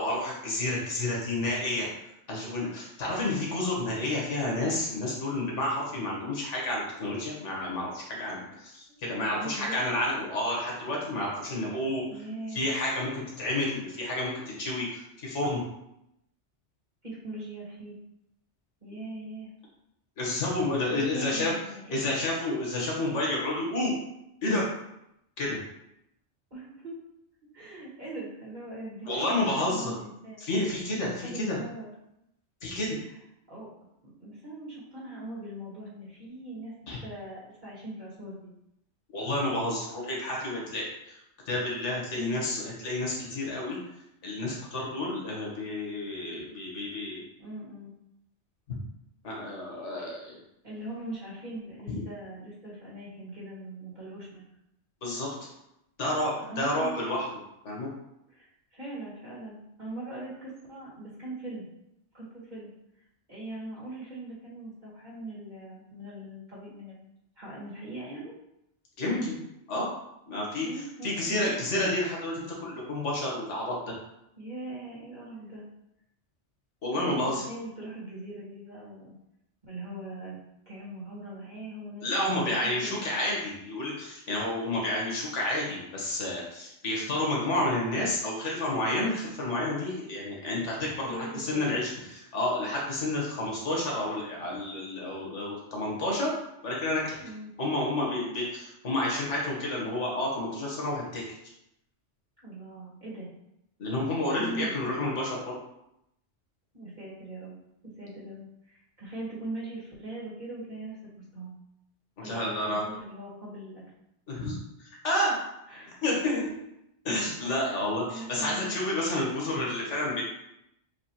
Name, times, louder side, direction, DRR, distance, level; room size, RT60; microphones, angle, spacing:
voice 1, 0.0-1.9 2.3-12.0 12.5-13.1 13.4-14.3 14.6-15.6 20.2-21.5 21.9-23.9 24.4-24.7 25.4-25.6 29.1-29.9 30.4-31.6 32.6-32.9 36.9-37.0 39.1-41.2 41.5-43.8 44.2-47.2 48.7-48.8 49.2-50.3 51.9-52.0 55.0-55.5 56.0-57.3 57.6-57.9 69.0-69.3 69.7-69.9 70.2-73.9 76.8-77.4 82.0-96.3 96.6-97.2 97.6-101.2 103.8-105.6 112.2-112.8 114.3-114.5 115.0-115.3 116.0-116.4 117.0-120.2, left 1 dB, 85° left, -3 dB, 1.5 m, -30 dB
voice 2, 8.9-10.0 12.1-12.6 17.0-18.0 18.8-19.5 20.9-22.2 26.5-27.0 27.5-30.4 31.2-31.9 33.0-33.2 33.5-33.7 34.2-36.7 37.0-38.4 42.1-42.4 47.4-47.9 50.0-50.2 50.6-54.4 56.4-57.0 58.3-61.7 62.1-62.7 63.3-67.1 67.4-68.4 69.1-69.3 70.6-71.6 74.4-75.6 76.9-79.2 79.6-80.4 80.7-83.1 91.1-91.8 97.2-97.5 102.4-103.3 104.3-104.9 106.7-111.6 112.2-113.8 114.3-114.5 115.7-116.0 116.4-116.5 117.5-117.8 118.1-118.8, right 2 dB, 40° right, -7 dB, 1.8 m, -41 dB
6.2 x 2.8 x 2.8 m, 0.83 s
omnidirectional pair, 1.2 m